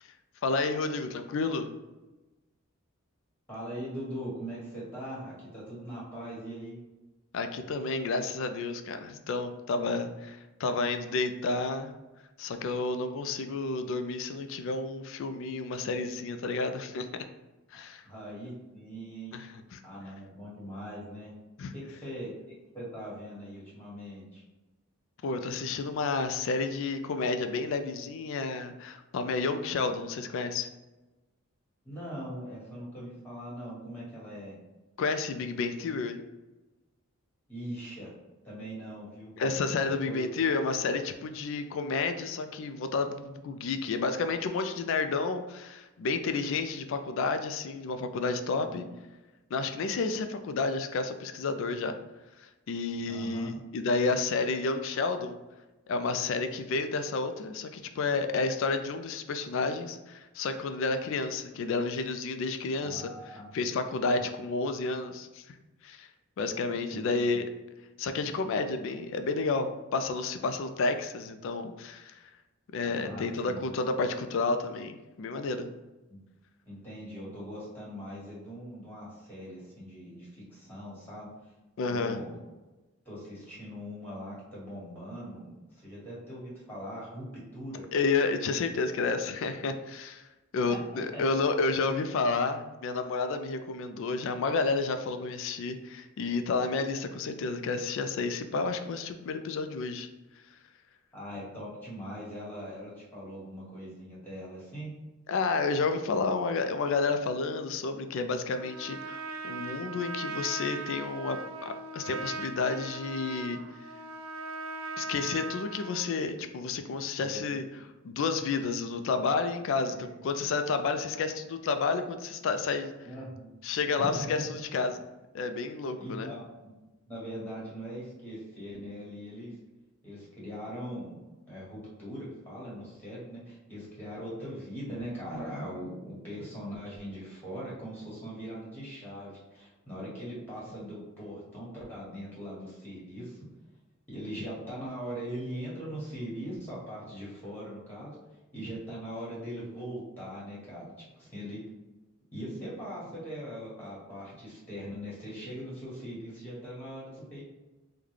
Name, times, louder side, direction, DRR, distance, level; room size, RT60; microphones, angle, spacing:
voice 1, 0.4-1.7 7.3-11.9 12.4-17.1 17.7-18.0 19.3-19.8 21.6-21.7 25.2-30.7 35.0-36.2 39.4-48.8 49.5-51.9 52.7-55.4 55.9-63.1 63.5-65.6 65.8-66.1 66.4-67.5 68.0-72.2 72.7-75.7 81.8-82.2 87.9-90.3 90.5-100.1 105.3-113.6 115.0-117.6 118.0-122.9 123.6-125.0 125.3-126.3, left 4 dB, 65° left, 8 dB, 0.3 m, -30 dB
voice 2, 3.5-6.8 18.0-19.4 19.8-21.3 21.7-24.4 31.8-34.5 37.5-38.1 38.4-39.3 39.8-40.3 48.6-48.9 53.1-53.5 62.8-63.5 64.1-64.2 66.9-67.0 72.8-73.6 76.1-76.2 76.7-81.3 81.9-82.4 83.0-85.5 85.8-87.9 90.7-91.2 101.1-104.9 117.2-117.6 119.8-120.1 123.0-123.5 124.0-124.4 126.0-126.7 127.1-129.6 130.0-131.2 131.5-143.4 144.1-148.2 148.5-151.6 152.3-157.4, equal, 10° left, -7 dB, 1.3 m, -41 dB
Trumpet, 108.5-116.2, right 3 dB, 75° right, 0.4 m, -39 dB
3.8 x 2.2 x 3.1 m, 1.1 s
head